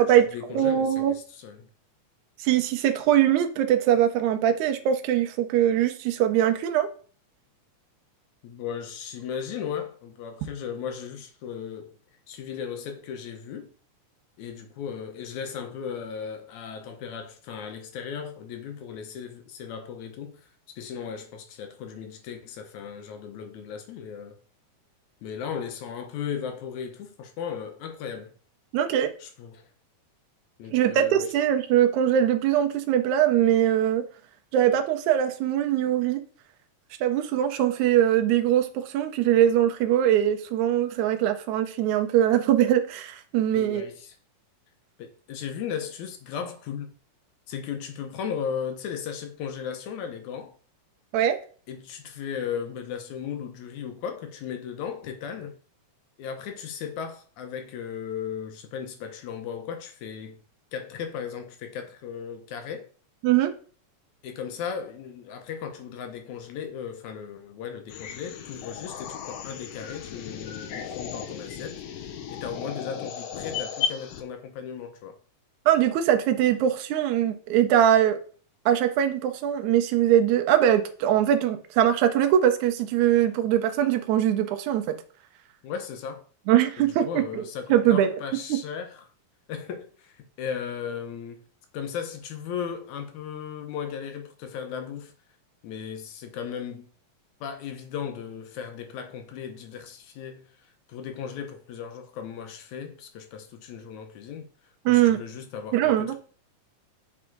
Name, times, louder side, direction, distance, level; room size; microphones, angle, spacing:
voice 1, 0.0-1.7 8.4-12.0 12.3-13.7 14.4-24.4 25.2-28.3 29.2-29.7 30.6-31.3 43.5-44.2 45.0-46.9 47.5-50.5 51.7-55.5 56.2-60.4 60.7-62.9 64.2-75.2 85.6-86.3 86.8-89.0 89.5-91.4 91.7-95.1 95.6-96.9 97.4-104.5 104.9-106.1, left 7 dB, 75° left, 1.9 m, -36 dB
voice 2, 0.5-1.1 2.4-6.9 28.7-29.1 30.7-34.0 34.5-36.2 37.0-43.8 51.1-51.4 63.2-63.5 75.7-78.2 78.7-84.9 86.5-88.1 104.9-105.2 105.7-106.1, right 10 dB, 75° right, 2.0 m, -22 dB
sound 1, 67.9-74.2, left 8 dB, 90° left, 1.4 m, -35 dB
7.7 x 3.5 x 3.8 m
omnidirectional pair, 3.7 m